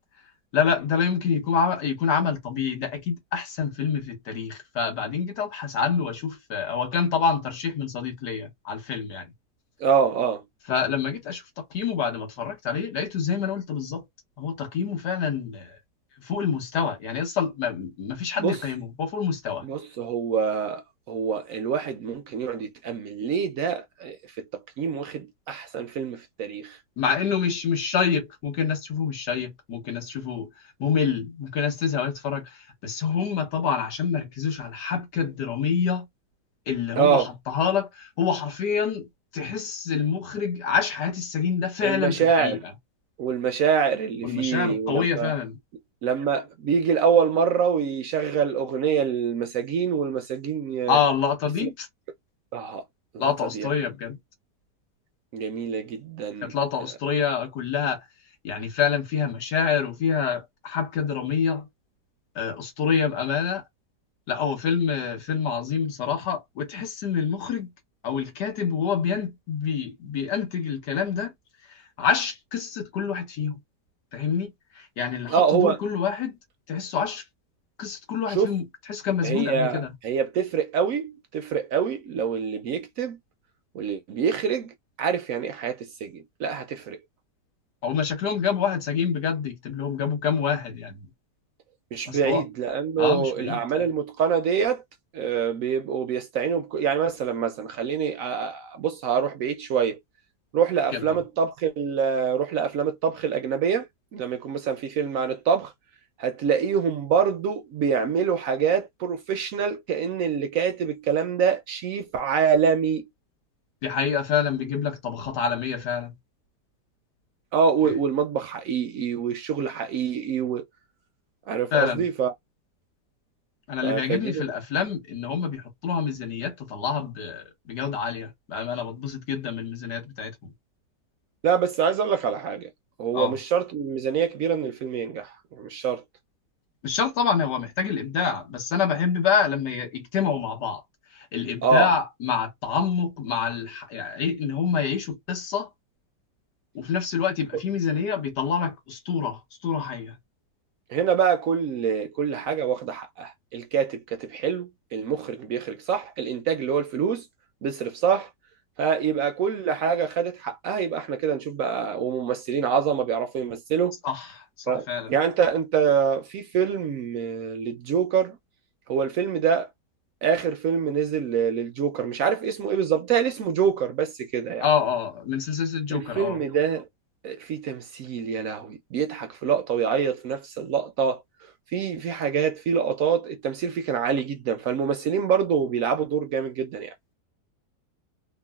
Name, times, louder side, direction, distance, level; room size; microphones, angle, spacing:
voice 1, 0.5-9.3 10.7-14.1 14.4-15.8 16.2-19.7 27.0-30.5 30.8-36.1 36.7-42.6 44.2-45.6 50.9-51.9 53.2-54.2 56.4-58.0 58.4-61.7 62.4-63.6 64.3-67.7 68.0-71.3 72.0-73.6 74.1-76.4 76.7-77.2 77.8-79.9 87.8-91.1 92.1-92.4 93.0-93.9 100.9-101.2 113.8-116.2 117.8-118.0 121.7-122.1 123.7-130.5 133.1-133.4 136.8-140.8 141.1-145.7 146.8-150.2 164.0-165.2 174.6-176.4, left 7 dB, 80° left, 1.7 m, -27 dB
voice 2, 9.8-10.4 18.4-18.6 19.6-20.8 21.1-24.2 24.8-26.8 37.0-37.3 41.8-42.6 43.2-45.3 46.0-51.0 51.6-51.7 52.5-52.8 53.1-53.7 55.3-56.5 75.3-75.8 78.3-78.5 79.2-83.2 83.7-87.0 91.9-94.8 95.1-100.0 100.5-105.7 106.2-113.0 117.5-120.6 121.5-122.3 123.8-124.4 131.4-132.7 133.0-136.0 141.6-141.9 150.9-157.2 157.6-158.3 158.8-164.0 164.7-168.4 168.9-169.7 170.2-174.7 175.9-176.8 177.2-181.2 181.7-186.9, right 7 dB, 70° right, 0.8 m, -25 dB
3.6 x 2.1 x 2.3 m
omnidirectional pair, 1.8 m